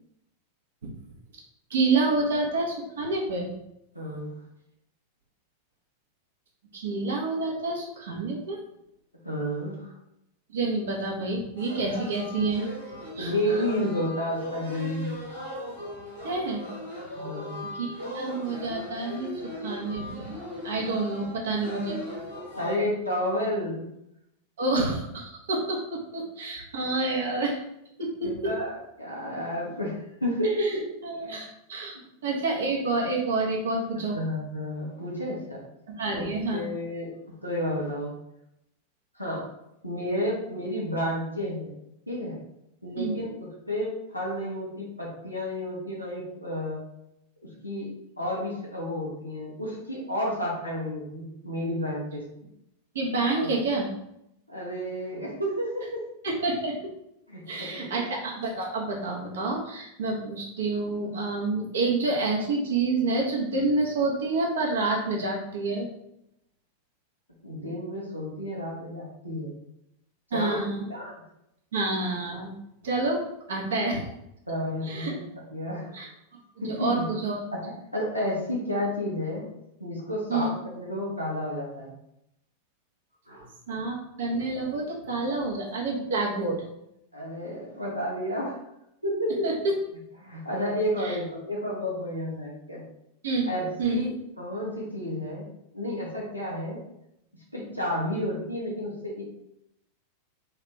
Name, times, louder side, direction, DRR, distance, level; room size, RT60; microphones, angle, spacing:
voice 1, 1.7-3.5 6.7-8.6 10.5-12.7 13.2-13.6 16.2-16.6 17.7-20.4 20.6-22.0 24.6-27.6 28.0-28.5 30.6-31.9 32.2-34.2 35.9-36.6 43.0-43.2 52.9-53.9 56.2-56.7 57.5-65.9 70.3-70.9 71.7-72.6 72.8-74.0 74.8-75.1 75.9-76.1 76.7-77.4 80.3-80.5 83.7-86.6 89.4-89.7 91.0-91.2 93.2-93.5 93.8-94.1, right 3 dB, 65° right, -1 dB, 0.8 m, -28 dB
voice 2, 3.9-4.3 9.2-9.9 13.2-15.1 17.2-17.6 22.5-23.9 28.2-30.9 31.2-31.4 34.1-35.6 36.1-38.1 39.2-39.4 39.8-41.7 42.1-42.4 42.8-46.8 47.6-47.9 48.2-52.2 53.4-53.5 54.5-56.0 57.3-58.0 67.4-69.5 70.3-71.2 74.5-75.2 75.5-75.9 76.6-77.0 77.5-77.6 77.9-79.4 79.8-81.9 83.3-83.5 87.1-88.6 89.0-89.3 90.2-92.8 93.5-95.5 95.7-96.8 97.5-99.2, equal, 90° left, -4 dB, 0.9 m, -31 dB
sound 1, 11.6-22.7, left 1 dB, 85° right, 1.2 m, -38 dB
3.2 x 2.5 x 3.0 m, 0.82 s
figure-of-eight pair, 90°, 0 cm